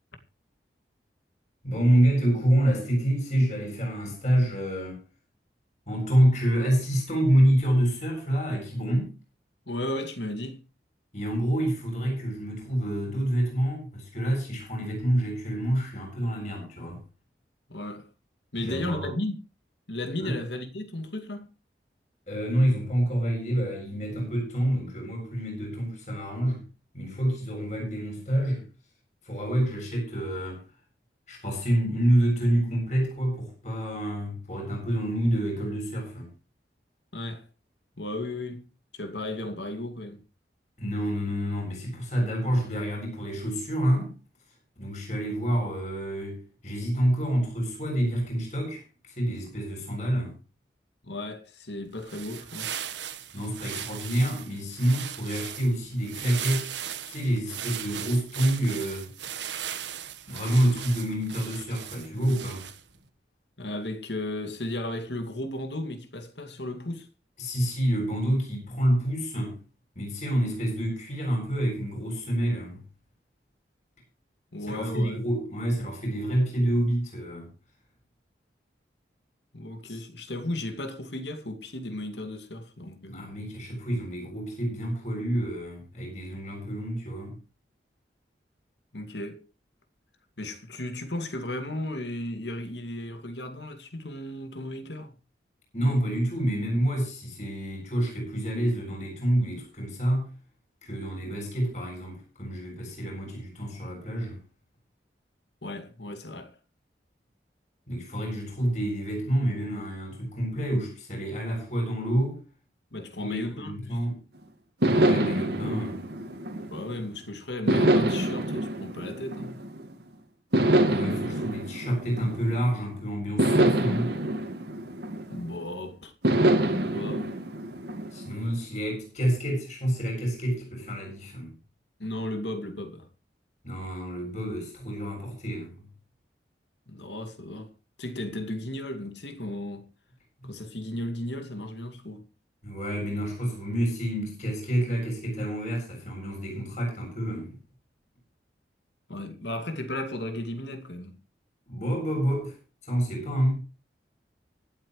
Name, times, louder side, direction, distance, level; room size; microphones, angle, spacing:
voice 1, 1.6-5.0 5.9-9.1 11.1-17.0 18.6-19.2 20.2-20.4 22.3-26.6 26.9-28.7 29.2-30.6 31.3-36.3 40.8-44.1 44.8-50.3 53.3-56.7 57.1-59.1 60.3-62.7 67.4-69.6 70.0-72.8 74.7-77.5 79.8-80.0 83.1-87.4 95.7-100.3 100.8-104.4 107.9-112.4 113.2-114.2 114.9-116.0 120.9-124.1 128.1-131.5 133.6-135.8 140.4-140.5 142.6-147.6 151.7-152.6 152.8-153.6, right 1 dB, 40° left, 7.7 m, -27 dB
voice 2, 9.7-10.6 17.7-18.1 18.5-19.4 19.9-21.5 37.1-37.5 38.0-38.7 38.9-40.2 51.0-52.7 63.6-67.1 74.5-75.2 79.5-83.3 88.9-89.4 90.4-95.1 105.6-106.6 112.9-114.1 114.9-115.0 116.7-119.7 125.3-126.1 126.7-127.5 132.0-133.1 136.9-137.7 138.0-139.9 140.4-142.3 149.1-151.2, left 1 dB, 80° left, 2.4 m, -35 dB
sound 1, 51.9-63.0, right 10 dB, 85° right, 1.4 m, -38 dB
sound 2, 114.8-117.1 117.7-119.9 120.5-122.8 123.4-125.6 126.2-128.5, right 1 dB, 70° right, 2.0 m, -26 dB
24.5 x 8.9 x 3.2 m
head